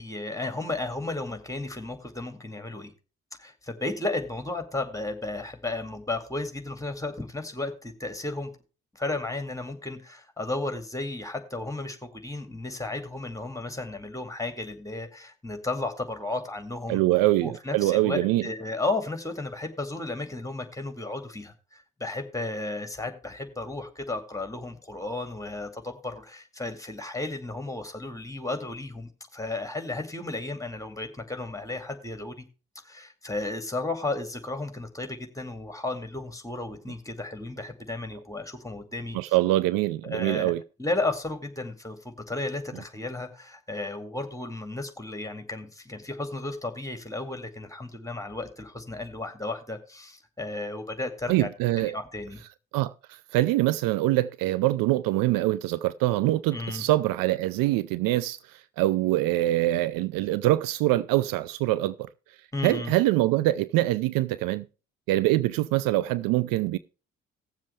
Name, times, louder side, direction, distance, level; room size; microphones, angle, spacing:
voice 1, 0.0-2.9 3.4-8.5 8.9-17.0 17.4-32.4 32.8-39.2 40.0-51.5 51.8-52.4 56.5-56.8 62.5-62.9, left 2 dB, 10° left, 2.3 m, -34 dB
voice 2, 16.9-18.4 39.1-40.6 51.3-52.0 52.7-62.1 62.6-64.6 65.1-66.8, right 16 dB, 60° right, 0.5 m, -24 dB
17.5 x 7.4 x 3.3 m
figure-of-eight pair, 40°, 38 cm